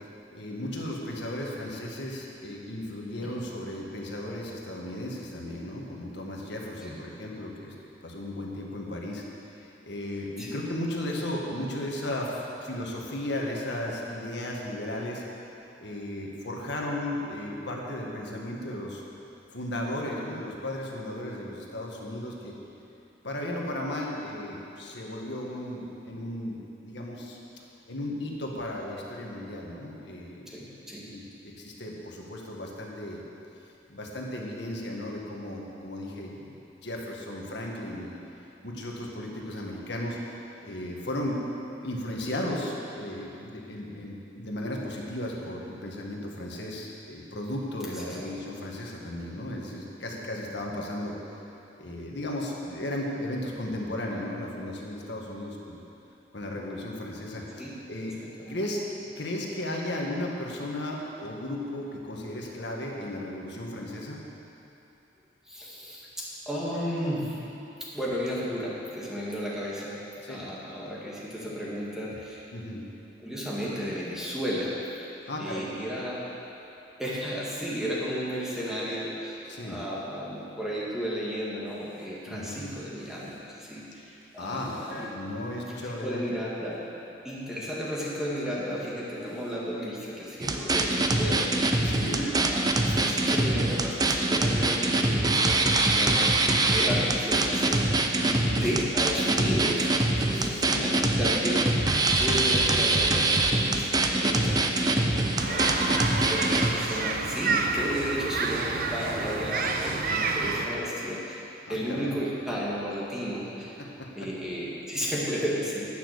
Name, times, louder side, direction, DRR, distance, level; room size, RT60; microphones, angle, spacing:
voice 1, 0.3-7.7 8.0-9.2 9.5-12.3 12.6-15.2 15.8-19.0 19.5-22.5 23.2-27.4 27.9-30.5 31.0-33.2 33.9-36.5 36.8-38.2 38.6-40.4 40.6-41.4 41.8-51.1 51.8-55.8 56.3-58.1 58.5-58.8 59.2-64.2 70.2-70.5 72.5-72.9 75.3-75.6 79.5-79.8 82.3-82.7 84.4-84.8 85.1-86.2 91.8-92.2 98.2-98.7 100.3-101.1 105.3-105.9 111.7-112.2, left 1 dB, 65° left, -1 dB, 1.7 m, -35 dB
voice 2, 30.5-31.1 48.1-48.3 57.6-57.7 58.2-58.6 65.5-67.4 67.8-70.0 70.3-72.4 73.2-75.1 75.4-76.2 77.0-85.0 85.8-86.8 87.2-92.0 92.3-96.4 96.7-97.9 98.5-101.6 102.1-105.8 106.3-111.4 111.7-113.8 114.2-115.8, equal, 5° right, -7 dB, 1.8 m, -33 dB
sound 1, 81.7-82.1 82.4-83.6 84.2-85.1 86.1-87.0 87.4-87.7 88.7-88.9 89.1-89.7 91.1-92.4 93.2-93.4 93.7-93.8 94.3-94.4, right 1 dB, 85° left, 2.2 m, -45 dB
sound 2, 90.4-106.7, right 2 dB, 20° right, 0.7 m, -24 dB
sound 3, 105.4-110.7, right 3 dB, 50° right, 0.8 m, -29 dB
11.0 x 9.5 x 6.6 m, 2.9 s
head